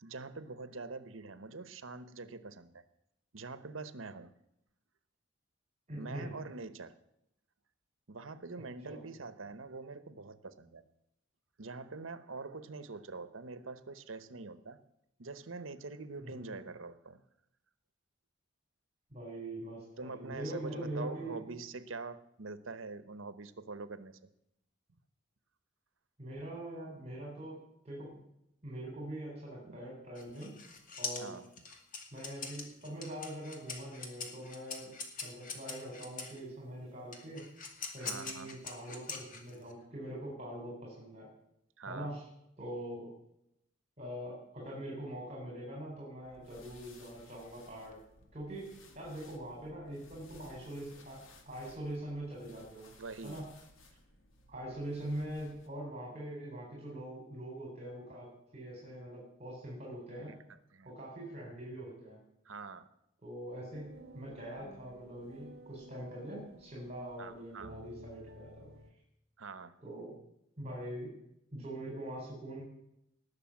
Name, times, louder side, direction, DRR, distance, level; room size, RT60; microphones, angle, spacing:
voice 1, 0.0-2.8 3.3-4.3 5.9-6.9 8.1-10.8 11.6-14.8 15.2-17.2 20.0-24.2 29.6-29.8 31.2-31.5 38.0-38.6 41.8-42.1 53.0-53.4 60.3-60.4 60.7-60.9 62.4-62.8 67.2-67.8 69.4-69.7, right 3 dB, 90° right, 13 dB, 1.0 m, -45 dB
voice 2, 5.9-6.3 8.6-9.0 16.2-16.5 19.1-21.3 26.2-27.6 27.8-28.2 28.6-30.5 31.0-31.4 32.1-34.9 35.2-37.4 37.9-41.3 41.9-42.2 42.6-43.1 44.0-48.0 48.3-51.2 51.5-52.9 53.2-53.4 54.5-60.3 60.9-62.2 63.2-68.7 69.8-70.1 70.6-71.1 71.5-72.6, right 1 dB, 35° right, -2 dB, 3.8 m, -43 dB
sound 1, 30.1-36.4 37.1-39.7, left 4 dB, 45° left, 2.3 m, -43 dB
sound 2, 46.2-55.7, left 2 dB, 85° left, 2.1 m, -59 dB
sound 3, 63.7-68.9, equal, 55° right, 1.4 m, -53 dB
19.0 x 6.8 x 8.7 m, 0.81 s
head